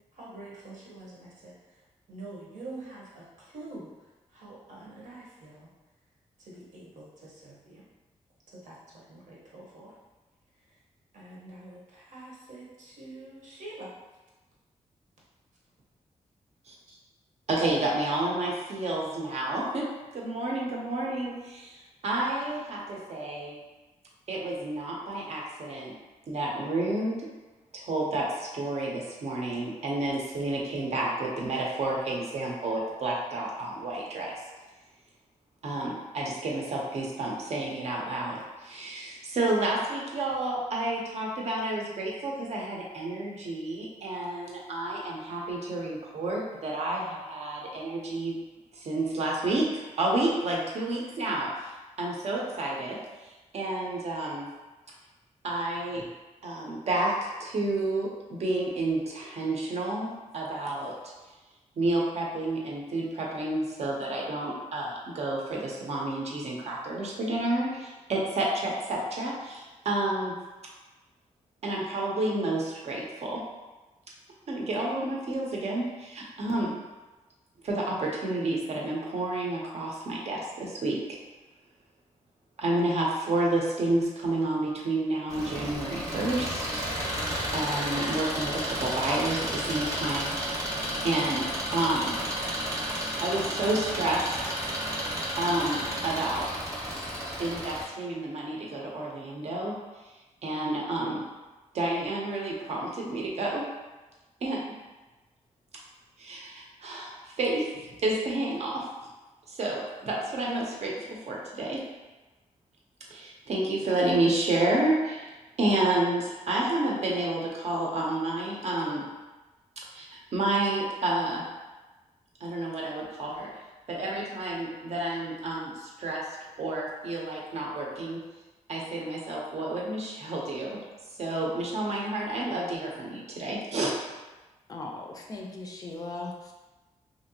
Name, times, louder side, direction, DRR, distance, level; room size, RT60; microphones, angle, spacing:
voice 1, 0.1-1.8 2.1-3.9 4.3-5.7 6.4-7.8 8.5-10.0 10.7-10.8 11.1-13.9 16.9-17.0, right 2 dB, 90° right, -5 dB, 1.0 m, -46 dB
voice 2, 17.5-23.6 24.3-25.9 26.3-27.3 27.7-34.4 35.6-48.4 48.7-53.0 53.5-54.5 55.4-56.0 56.4-60.9 61.8-70.4 71.6-73.4 74.5-76.8 77.6-81.0 82.6-86.8 87.5-91.5 91.7-92.1 93.2-94.5 95.4-96.5 96.9-97.0 97.4-99.8 100.4-101.2 101.7-103.6 104.4-104.6 106.2-108.9 109.5-111.8 113.1-115.3 115.6-119.1 119.9-121.4 122.4-123.5 123.9-126.3 126.6-128.2 128.7-130.8 131.2-133.9, right 2 dB, 60° right, -2 dB, 0.7 m, -30 dB
Engine, 85.3-97.8, equal, 25° right, 0.7 m, -32 dB
voice 3, 134.7-136.5, left 2 dB, 30° left, 1 dB, 0.4 m, -38 dB
3.0 x 2.7 x 2.7 m, 1.2 s
wide cardioid pair, 165°, 12 cm